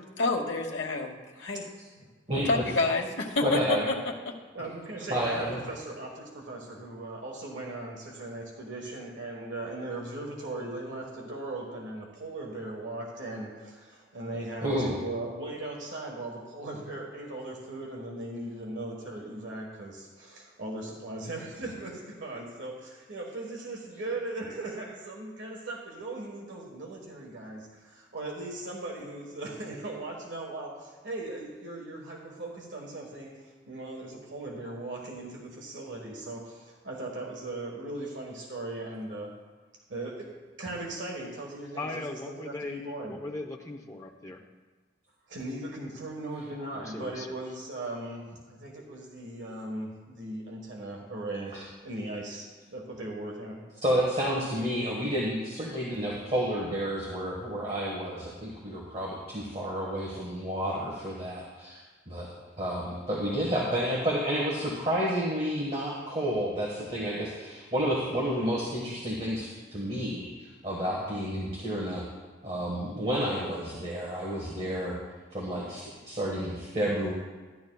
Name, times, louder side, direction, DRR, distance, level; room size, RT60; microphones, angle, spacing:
voice 1, 0.2-1.7 2.4-4.3, left 3 dB, 75° left, 3 dB, 1.1 m, -28 dB
voice 2, 3.4-3.9 5.1-5.6 14.6-15.0 51.5-51.6 53.8-62.3 62.6-72.0 72.4-75.0 75.3-77.1, equal, 30° right, -5 dB, 1.4 m, -30 dB
voice 3, 4.5-39.3 39.9-40.3 40.6-43.2 45.3-52.5 52.7-53.6, right 2 dB, 75° right, -1 dB, 1.4 m, -38 dB
voice 4, 41.8-42.8 43.1-44.4 46.7-47.4, left 2 dB, 15° left, 1 dB, 0.8 m, -39 dB
13.5 x 10.5 x 2.3 m, 1.3 s
head